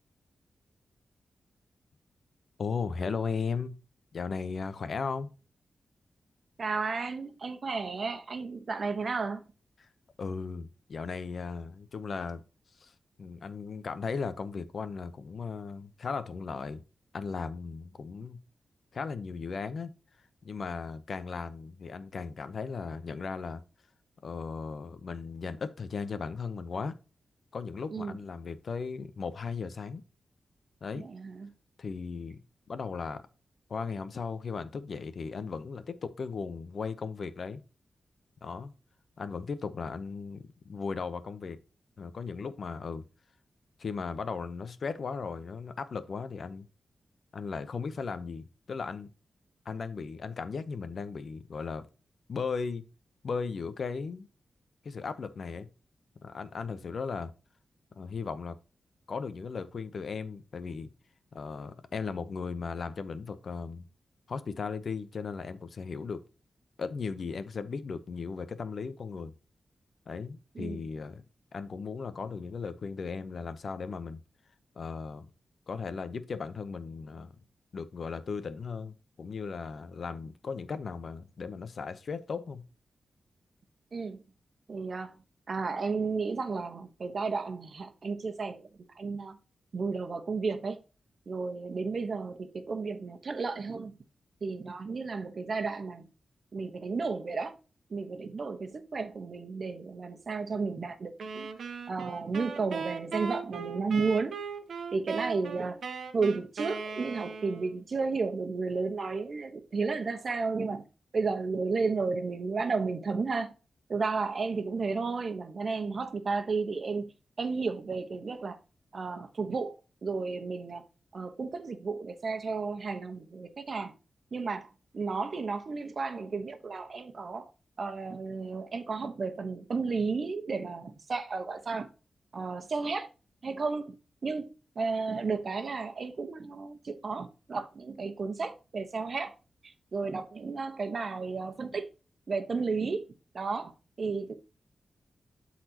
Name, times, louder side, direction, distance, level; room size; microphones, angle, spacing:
voice 1, 2.6-3.7 4.1-5.3 10.2-12.4 12.8-12.9 13.2-16.8 17.1-18.4 18.9-19.9 20.4-23.6 24.2-26.9 27.5-30.0 30.8-31.1 31.8-32.4 32.7-33.2 33.7-37.6 38.4-38.7 39.2-41.6 42.0-43.0 43.8-46.7 47.3-49.1 49.6-51.9 52.3-52.8 53.2-54.3 54.8-55.7 56.2-57.3 57.9-58.6 59.1-60.9 61.3-63.9 64.3-66.2 66.8-69.3 70.1-71.2 71.5-74.2 74.8-75.3 75.7-77.4 77.7-82.6, left 5 dB, 65° left, 0.8 m, -36 dB
voice 2, 6.6-9.4 27.9-28.2 31.0-31.5 70.5-70.8 83.9-84.2 84.7-85.2 85.5-88.7 88.9-89.4 89.7-90.8 91.3-94.0 94.4-96.1 96.5-97.6 97.9-101.5 101.9-104.3 104.9-105.8 106.1-110.8 111.1-113.5 113.9-117.1 117.4-118.6 118.9-119.7 120.0-120.8 121.1-123.9 124.3-127.5 127.8-131.9 132.3-133.1 133.4-134.0 134.2-139.3 139.6-141.8 142.3-143.7 144.0-144.3, right 4 dB, 55° right, 1.1 m, -33 dB
sound 1, 101.2-107.8, right 5 dB, 75° right, 1.0 m, -38 dB
12.0 x 4.2 x 2.9 m
cardioid pair, 85°, 0 cm